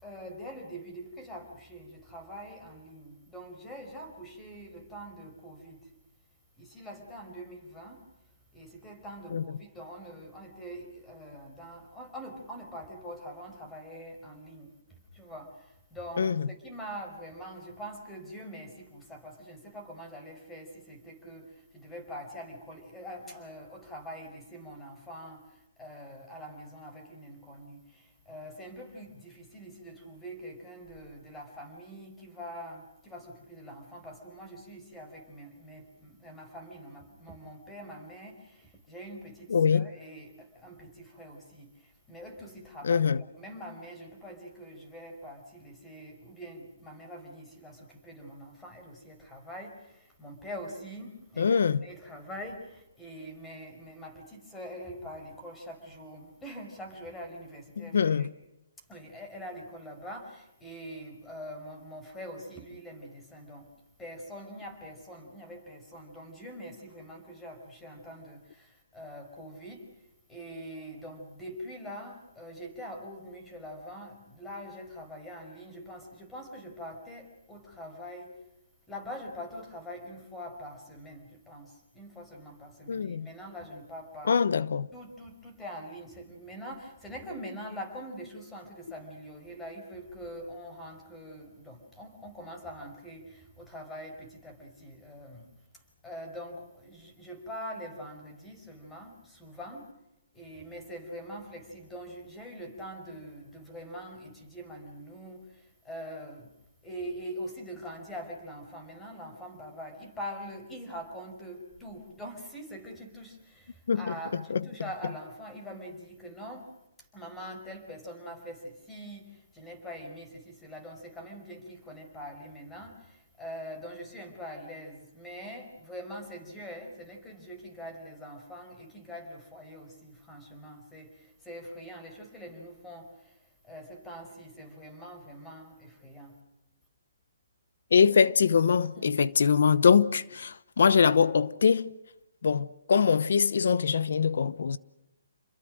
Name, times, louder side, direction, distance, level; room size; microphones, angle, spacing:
voice 1, 0.0-5.9 6.5-8.1 8.5-58.3 58.9-63.7 64.0-78.4 78.9-84.4 84.9-95.5 95.7-99.9 100.3-106.5 106.8-136.4 138.8-139.2, equal, 10° left, 5.1 m, -44 dB
voice 2, 39.5-39.9 42.8-43.2 51.4-51.8 57.8-58.3 82.9-83.3 84.3-84.9 113.9-114.0 114.5-114.6 137.9-141.9 142.4-144.8, left 6 dB, 65° left, 0.9 m, -23 dB
28.5 x 22.5 x 6.5 m
hypercardioid pair, 160°, 0 cm